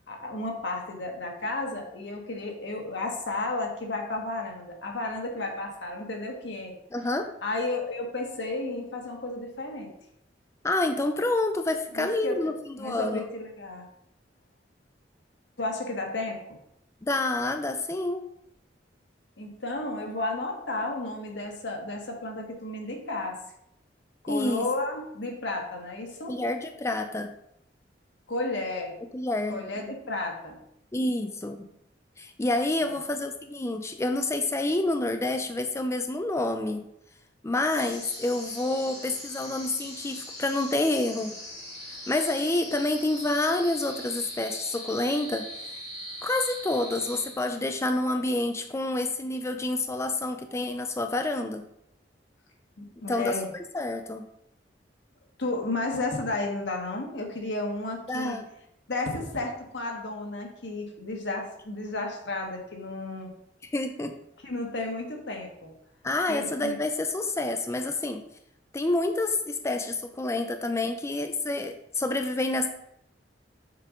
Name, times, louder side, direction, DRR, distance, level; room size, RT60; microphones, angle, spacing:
voice 1, 0.1-6.8 7.4-9.9 11.9-12.5 12.8-13.8 15.6-16.6 19.4-23.4 24.2-26.4 28.3-29.0 29.5-30.6 32.8-33.0 52.8-53.5 55.4-58.4 58.9-63.3 64.4-65.7 66.3-66.8, left 2 dB, 85° left, 1 dB, 1.4 m, -33 dB
voice 2, 6.9-7.3 10.6-13.2 17.0-18.2 24.3-24.6 26.3-27.3 29.1-29.6 30.9-31.7 32.2-36.8 37.4-41.4 42.1-45.5 46.2-51.6 53.1-53.4 53.7-54.3 58.1-58.4 63.6-64.2 66.0-68.2 68.7-72.7, left 2 dB, 15° left, 5 dB, 0.4 m, -28 dB
sound 1, 37.6-47.8, left 1 dB, 40° left, 2.2 m, -41 dB
6.5 x 5.3 x 3.8 m, 0.77 s
head